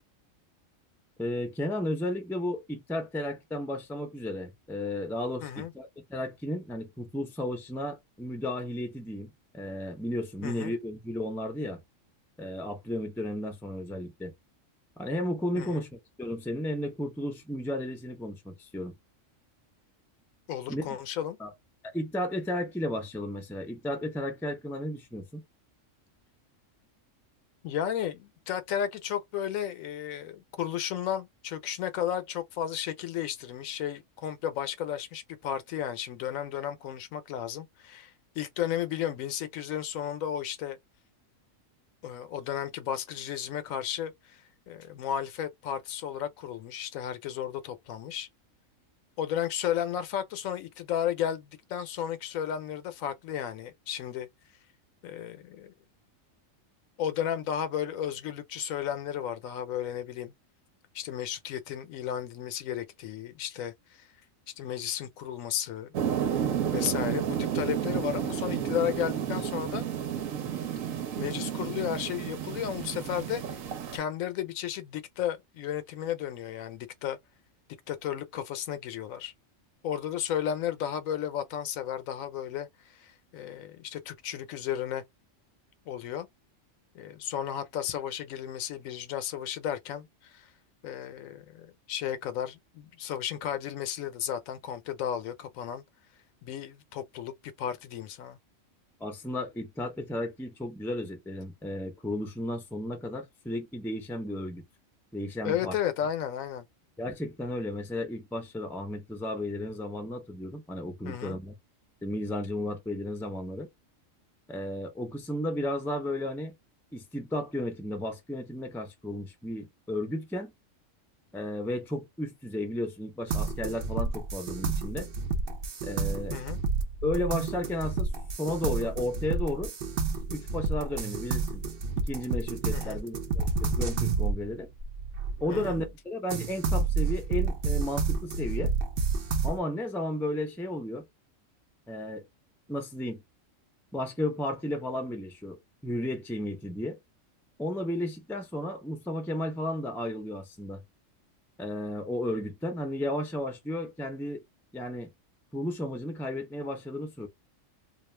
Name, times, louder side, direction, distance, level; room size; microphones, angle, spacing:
voice 1, 1.2-11.8 12.4-14.3 15.0-18.9 20.7-20.8 21.4-21.5 21.9-25.4 99.0-104.6 105.1-105.8 107.0-111.5 112.0-113.7 114.5-116.5 116.9-120.5 121.3-125.1 125.8-126.3 127.0-128.1 128.4-129.7 130.3-131.6 132.0-134.7 135.4-138.7 139.4-141.0 141.9-142.2 142.7-143.2 143.9-145.6 145.8-147.0 147.6-150.8 151.6-154.4 154.7-155.1 155.5-157.3, left 1 dB, 5° left, 0.4 m, -33 dB
voice 2, 5.4-5.7 10.4-10.7 15.6-15.9 20.5-21.4 27.6-40.8 42.0-44.4 44.7-48.3 49.2-54.3 55.0-55.7 57.0-60.3 60.9-64.1 64.6-66.0 66.7-69.9 71.2-73.4 73.9-77.2 77.9-79.3 79.8-82.7 83.0-85.0 85.9-86.3 86.9-90.5 90.8-95.8 96.4-98.4 105.4-106.7 111.0-111.4 126.3-126.6 132.7-133.0 135.5-135.8, left 10 dB, 85° left, 1.0 m, -33 dB
sound 1, 65.9-74.0, right 9 dB, 85° right, 1.1 m, -31 dB
sound 2, 123.3-135.9 136.3-139.6, right 4 dB, 60° right, 0.6 m, -30 dB
2.4 x 2.4 x 3.1 m
omnidirectional pair, 1.4 m